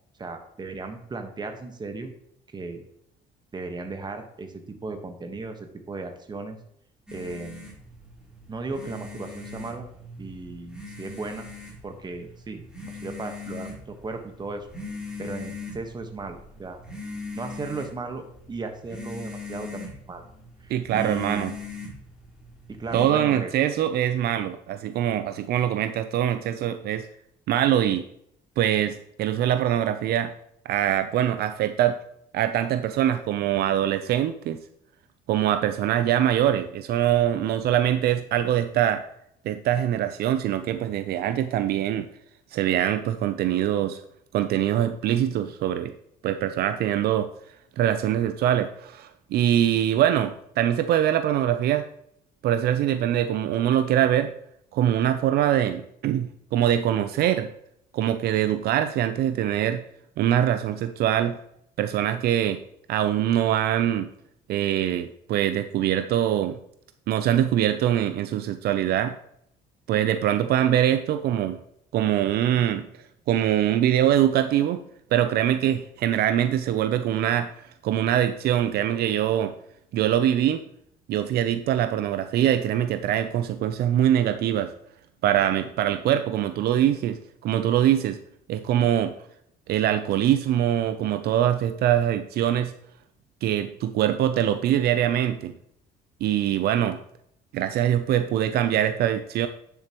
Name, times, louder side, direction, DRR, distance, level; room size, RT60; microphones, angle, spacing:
voice 1, 0.2-2.1 2.5-2.8 3.5-6.6 7.1-7.7 8.5-9.9 10.2-11.5 11.8-14.7 15.2-16.8 17.3-20.2 20.6-21.5 22.7-23.5, right 3 dB, 25° right, 6 dB, 1.3 m, -36 dB
sound 1, 7.1-23.1, left 3 dB, 5° right, 3.1 m, -40 dB
voice 2, 20.7-21.5 22.9-27.1 27.5-28.1 28.6-30.3 30.7-32.0 32.3-34.6 35.3-39.0 39.5-42.1 42.5-44.0 44.3-45.9 46.2-47.3 47.8-51.9 52.4-54.3 54.7-57.5 57.9-59.8 60.2-61.4 61.8-62.6 62.9-64.1 64.5-66.6 67.1-69.1 69.9-71.6 71.9-72.9 73.3-74.8 75.1-77.5 77.8-79.5 79.9-80.6 81.1-84.7 85.2-88.2 88.5-89.1 89.7-92.7 93.4-95.5 96.2-97.0 97.5-99.5, right 11 dB, 70° right, 10 dB, 0.5 m, -23 dB
9.7 x 7.2 x 3.0 m, 0.72 s
cardioid pair, 110°, 17 cm